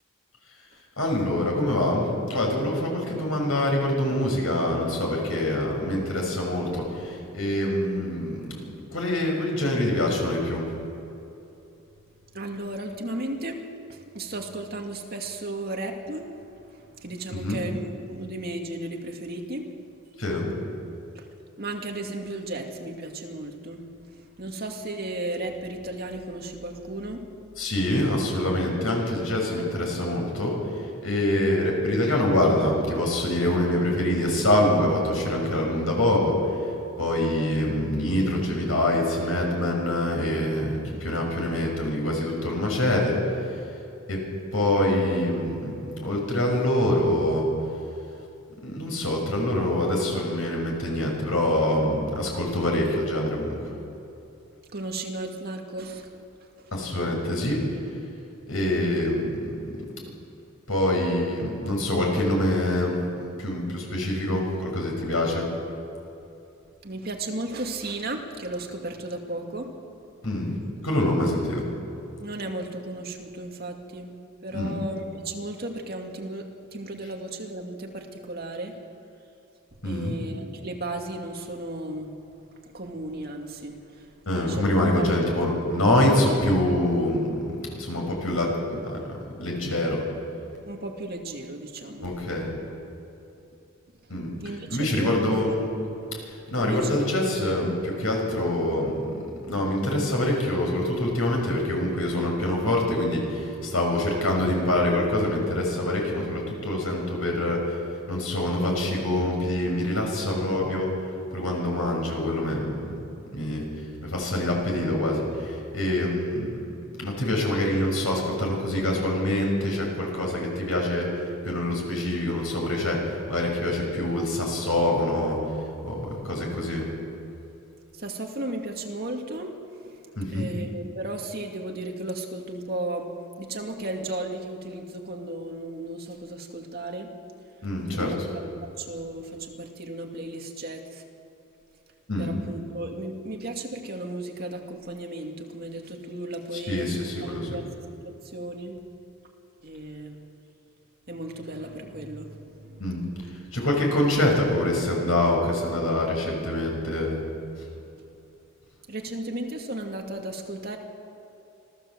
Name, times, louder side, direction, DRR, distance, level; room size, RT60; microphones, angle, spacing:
voice 1, 1.0-8.4 8.9-10.7 17.3-17.6 20.2-20.5 27.6-30.5 31.0-36.4 37.0-43.2 44.1-44.2 44.5-47.4 48.6-53.7 56.7-57.6 58.5-59.5 60.7-63.0 63.4-65.5 70.2-70.6 70.8-71.6 74.5-74.7 79.8-80.2 84.3-87.4 87.7-90.0 92.0-92.5 94.1-94.3 94.7-95.7 96.2-99.0 99.5-107.8 108.1-110.9 111.3-113.1 113.3-113.6 114.0-116.5 117.0-121.1 121.4-125.4 125.8-126.8 130.1-130.5 137.6-138.1 142.1-142.3 146.7-147.6 152.8-153.0 153.5-157.2, left 1 dB, 85° left, 0 dB, 6.3 m, -25 dB
voice 2, 12.3-13.6 13.9-16.3 16.7-19.7 21.2-21.3 21.6-23.9 24.1-27.2 54.7-56.2 56.6-57.0 66.8-69.8 72.2-74.1 74.4-78.8 79.8-82.2 82.7-85.1 85.4-85.5 90.6-92.1 94.0-95.5 96.6-97.3 127.9-129.5 129.8-137.1 137.9-141.0 142.2-148.7 149.6-150.2 151.1-153.3 158.9-160.8, right 1 dB, 45° right, 2 dB, 2.4 m, -35 dB
26.0 x 17.0 x 7.6 m, 2.8 s
head